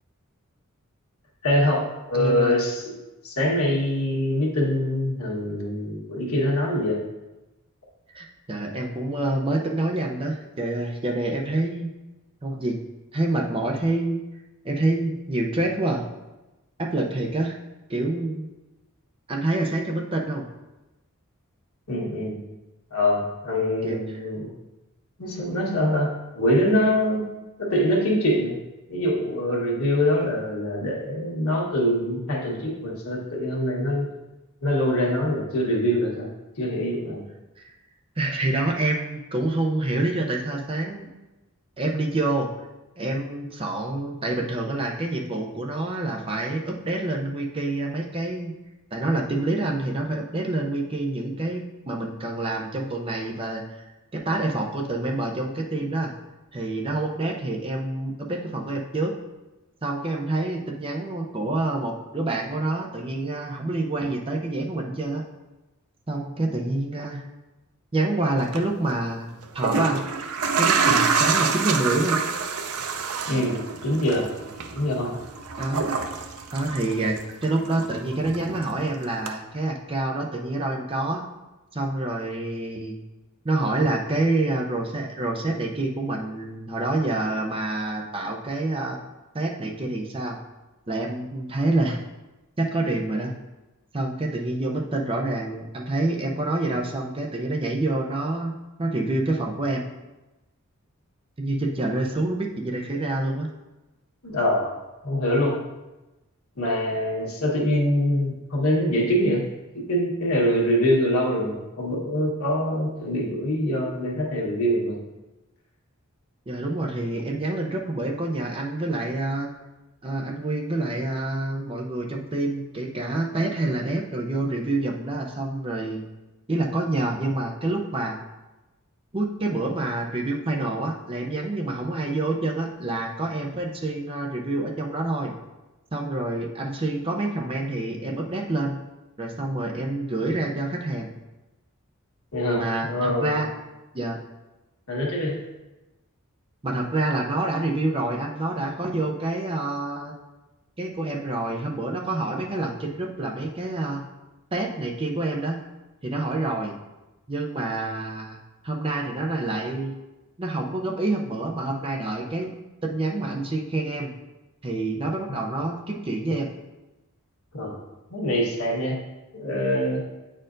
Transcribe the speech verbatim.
Ê không, ờ, Ừ, s- sáng nay meeting thằng ý kia nó nói gì vậy? dạ, em cũng ờ, mới tính nói với anh đó. Dạ, giờ này em thấy công việc thấy mệt mỏi, thấy em thấy nhiều stress quá à. Áp lực thiệt á, kiểu anh thấy là sáng trong meeting không, Ừ, ừ. Ờ, thằng kiểu nó sao, nó sao ta? Quỷ đứa nó nó tiện nó kiếm chuyện. Ví dụ ờ, review đó là là để nói từ hai tuần trước mà sao tự nhiên hôm nay nó nó lôi ra nói là chưa review là sao? Chưa hiểu ý mà. thì đó em cũng không hiểu lý do tại sao sáng em đi vô em soạn. Tại bình thường á là cái nhiệm vụ của nó là phải update lên wiki mấy cái, tại nó là team lead anh thì nó phải update lên wiki những cái mà mình cần làm trong tuần này và cái task effort của từng member trong cái team đó. Thì nó không update thì em update cái phần của em trước, xong cái em thấy tin nhắn của một đứa bạn của nó tự nhiên à, không liên quan gì tới cái dự án của mình hết trơn á. Xong cái tự nhiên à, nhắn qua là cái lúc mà họp á anh, cái lúc mà sáng là chín giờ rưỡi luôn. Ừ, chín giờ, chín giờ không? Đó, đó thì à, cái lúc đó tự nhiên cái nó nhắn nó hỏi em là cái account đó tự nhiên ở đâu em có. Xong rồi nó hỏi là cái à, process process này kia của mình hồi đó giờ mà tạo cái à, test này kia thì sao. Là em thấy là chắc có điểm rồi đó. Xong cái tự nhiên vô meeting rõ ràng anh thấy em có nói gì đâu, xong cái tự nhiên nó nhảy vô nó nó review cái phần của em, tự nhiên trên trời rơi xuống, không biết chuyện gì đang xảy ra luôn á. Ờ, không hiểu luôn. Mà sao tự nhiên không thấy nó giải thích gì vậy? cái cái cái này là review từ lâu rồi mà hôm bữa có chuẩn bị gửi do bên khách hàng review rồi mà. Dạ đúng rồi, thì em nhắn lên group bởi em có nhờ anh với lại ờ, ờ, anh Nguyên với lại ờ, mọi người trong team kể cả test hay là dev rồi vô review giùm đó. Xong rồi ý là có nhờ, nhưng mà cái lúc mà cuối cái bữa mà review final á là em nhắn nhưng mà không có ai vô hết trơn á, là có em với anh Xuyên ờ, review ở trong đó thôi. Xong rồi anh Xuyên có mấy comment thì em update lên, rồi xong rồi em gửi ra cho khách hàng. Nghe không? Mà thật Nó ra dạ, à, nói tiếp đi. mà thật ra là nó đã review rồi anh, nó đã có vô cái ờ, cái của em rồi. Hôm bữa nó có hỏi mấy cái lần trên group là mấy cái ờ, test này kia của em đó, thì nó hỏi rồi. Nhưng mà hôm nay thì nó lại lại nó không có góp ý hôm bữa, mà hôm nay đợi cái tin nhắn mà anh Xuyên khen em thì nó mới bắt đầu nó kiếm chuyện với em. Ờ, cái này sad nha. ờ,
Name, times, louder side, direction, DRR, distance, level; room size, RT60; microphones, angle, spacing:
voice 1, 1.4-2.8 3.2-7.0 21.9-22.4 22.9-24.5 25.2-27.2 27.6-28.6 28.9-34.1 34.6-36.3 36.6-37.2 73.3-74.3 74.7-75.2 104.2-104.7 105.0-105.6 106.6-109.5 109.7-115.0 142.3-143.4 144.9-145.4 167.5-167.8 168.1-169.0 169.3-170.0, equal, 80° left, -2 dB, 1.4 m, -24 dB
voice 2, 2.1-2.5 8.1-11.9 12.4-12.8 13.1-14.2 14.6-16.0 16.8-17.6 17.9-18.5 19.3-20.4 23.8-24.0 37.6-37.7 38.2-41.1 41.8-42.5 43.0-48.5 48.9-53.8 54.1-56.1 56.5-59.1 59.8-65.2 66.1-67.3 67.9-70.0 70.6-72.2 75.6-75.9 76.5-81.2 81.7-83.0 83.4-89.0 89.3-90.4 90.9-92.0 92.6-93.3 93.9-98.5 98.8-99.8 101.4-103.5 116.5-119.5 120.0-126.0 126.5-128.2 129.1-135.3 135.9-138.8 139.2-141.1 142.5-143.5 143.9-144.2 146.6-150.1 150.8-154.0 154.5-155.6 156.0-156.7 157.3-158.4 158.6-160.0 160.4-162.5 162.8-164.1 164.6-166.5, right 2 dB, 25° right, 1 dB, 0.5 m, -27 dB
sound 1, 68.4-68.6 69.4-77.5 77.8-78.8 79.3-79.4, right 5 dB, 90° right, 0.5 m, -26 dB
8.7 x 4.3 x 2.6 m, 1.1 s
head